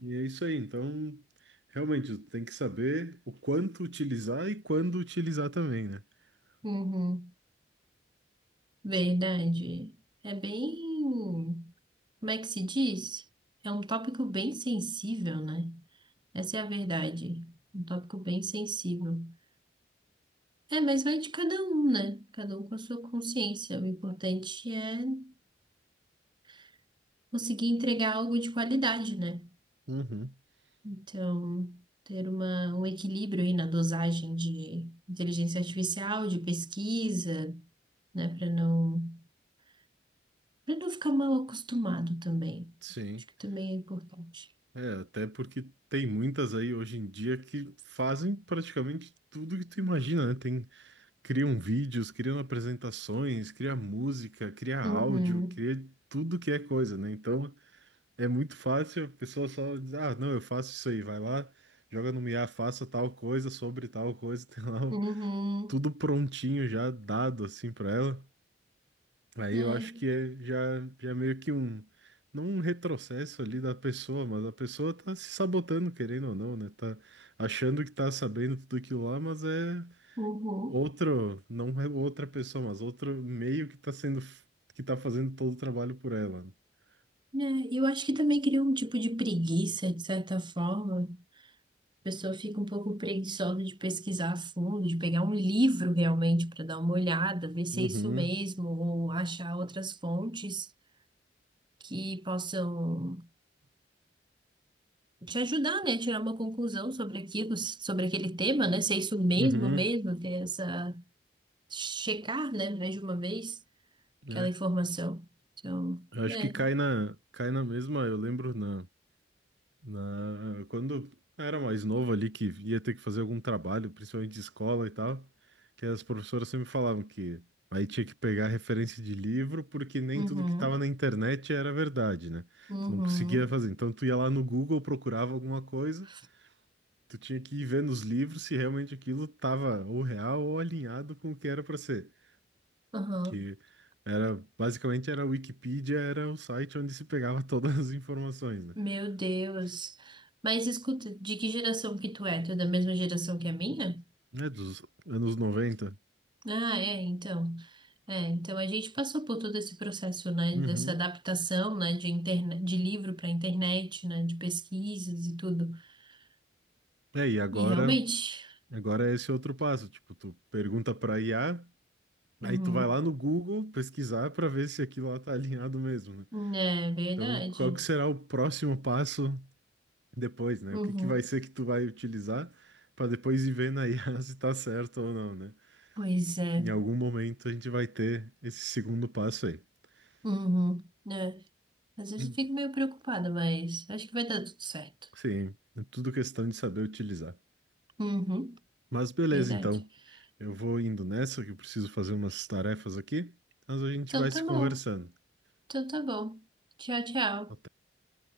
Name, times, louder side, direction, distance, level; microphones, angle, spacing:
voice 1, 0.0-1.2 1.7-6.0 29.9-30.3 42.8-43.2 44.7-50.9 51.2-57.5 58.2-61.5 61.9-65.0 65.7-68.3 69.4-71.9 72.3-80.2 80.6-84.4 84.8-86.5 97.7-98.3 109.4-109.8 114.2-114.5 116.1-118.9 119.8-125.3 125.8-127.4 127.7-136.1 137.1-142.1 143.3-143.6 144.1-148.8 154.3-156.0 160.5-161.0 167.1-168.0 168.7-169.9 170.2-171.7 172.4-176.2 177.2-179.5 180.2-185.5 186.6-189.6 192.2-192.4 195.1-197.4 198.9-199.9 200.4-203.3 203.7-205.1, right 1 dB, 80° right, 3.9 m, -32 dB
voice 2, 6.6-7.3 8.8-10.0 10.2-11.7 12.2-13.2 13.6-15.8 16.3-19.4 20.7-25.3 26.5-26.7 27.3-29.5 30.8-37.7 38.1-39.2 40.7-42.7 43.4-44.5 54.8-55.6 64.9-65.8 69.5-69.9 80.2-80.8 87.3-91.2 92.0-100.7 101.8-103.3 105.2-111.0 111.7-113.6 114.3-115.3 115.6-116.6 130.1-130.7 132.7-133.5 142.9-143.5 148.8-154.0 156.4-166.2 167.5-168.6 172.4-172.9 176.3-177.8 180.7-181.2 186.0-186.8 190.2-191.4 192.0-194.9 198.0-198.6 199.3-199.7 204.1-204.8 205.7-206.4 206.8-207.5, right 1 dB, 25° right, 4.7 m, -31 dB
head